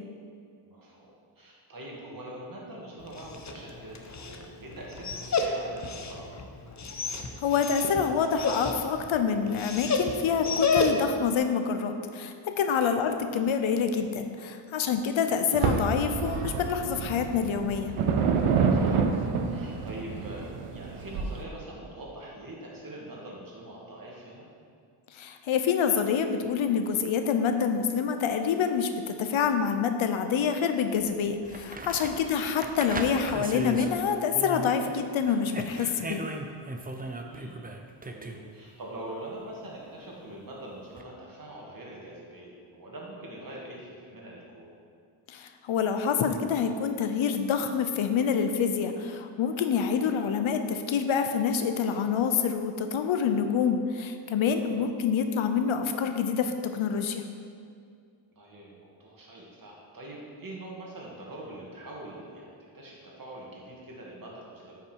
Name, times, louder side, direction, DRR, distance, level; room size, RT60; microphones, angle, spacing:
voice 1, 0.6-6.2 12.7-13.1 18.7-24.5 32.0-32.3 37.2-37.6 38.0-44.7 54.6-54.9 58.3-62.5 62.7-64.8, right 1 dB, 40° right, -3 dB, 2.3 m, -44 dB
Dog, 3.0-11.3, left 3 dB, 35° left, 0.8 m, -31 dB
voice 2, 7.0-17.9 25.1-36.2 45.3-57.2, left 6 dB, 70° left, 7 dB, 0.8 m, -27 dB
sound 1, 15.5-21.4, right 5 dB, 80° right, 0.9 m, -28 dB
sound 2, 30.9-31.0 31.5-35.0 35.3-38.4 41.0-41.1, right 2 dB, 20° right, 0.7 m, -38 dB
9.3 x 6.0 x 4.6 m, 2.3 s
cardioid pair, 85°, 49 cm